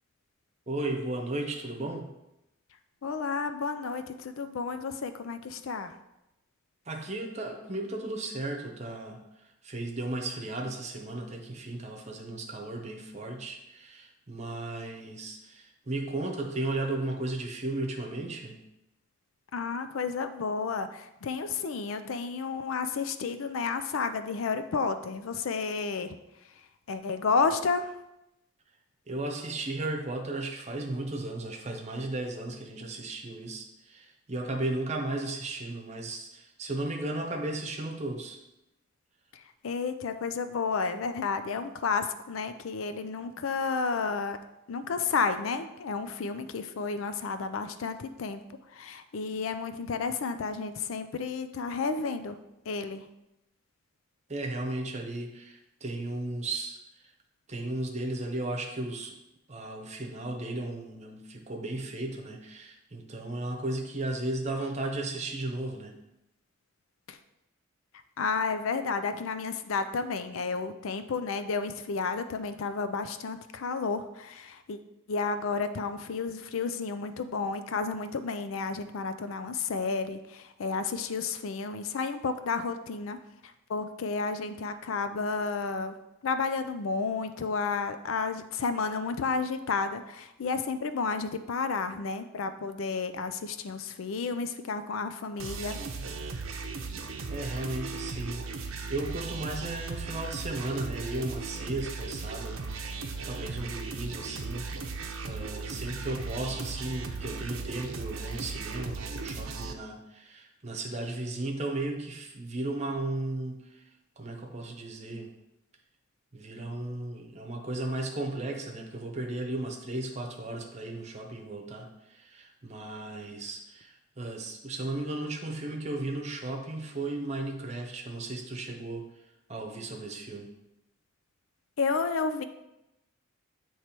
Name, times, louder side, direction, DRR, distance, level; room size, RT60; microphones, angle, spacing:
voice 1, 0.7-2.1 6.9-9.2 9.6-18.6 29.1-38.4 54.3-56.8 57.5-59.1 59.5-66.0 97.3-104.7 105.2-113.8 114.2-115.3 116.3-129.1 129.5-130.5, right 2 dB, 35° right, 2 dB, 0.8 m, -35 dB
voice 2, 3.0-5.9 19.5-26.2 26.9-27.9 39.3-44.4 44.7-48.4 48.7-52.4 52.7-53.0 67.1-67.2 68.2-74.8 75.1-83.2 83.4-85.9 86.2-95.8 131.8-132.4, left 4 dB, 80° left, 10 dB, 0.5 m, -31 dB
sound 1, 95.4-109.7, right 4 dB, 80° right, 0.6 m, -37 dB
8.2 x 3.1 x 4.4 m, 0.90 s
head